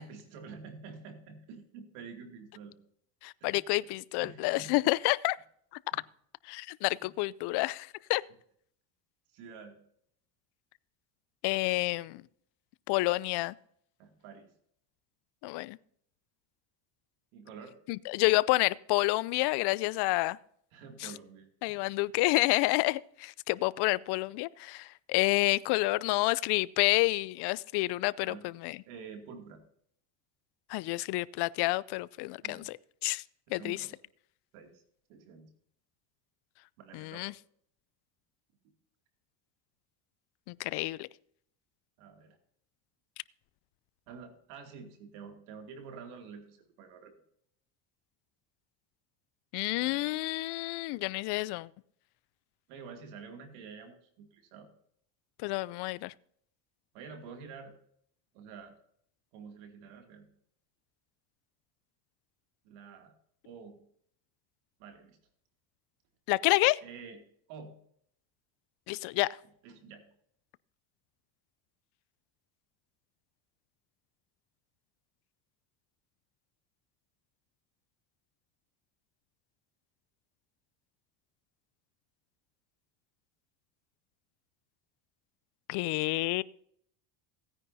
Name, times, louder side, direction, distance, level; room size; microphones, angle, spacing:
voice 1, 0.0-2.8 3.4-3.6 4.2-4.8 5.9-6.0 7.0-7.1 9.3-9.8 14.0-14.5 17.3-17.8 20.7-21.8 28.2-28.5 28.9-29.6 32.4-32.6 33.5-33.9 34.5-34.8 35.1-35.5 36.8-37.2 42.0-42.4 44.1-47.1 49.8-50.0 52.7-54.7 56.9-57.7 58.3-58.8 59.3-60.3 62.6-63.1 63.4-63.8 64.8-65.2 66.8-67.2 67.5-67.7 69.6-70.1, right 5 dB, 75° right, 2.6 m, -48 dB
voice 2, 3.2-5.4 6.5-8.2 11.4-12.2 12.9-13.5 15.4-15.8 17.9-20.4 21.0-21.1 21.6-28.3 28.6-28.8 30.7-32.8 33.0-33.2 33.5-33.8 36.9-37.3 40.5-41.1 49.5-51.7 55.4-56.1 66.3-66.8 68.9-69.4 85.7-86.4, left 21 dB, 60° left, 0.5 m, -29 dB
16.5 x 9.8 x 2.7 m
supercardioid pair, 110°, 47 cm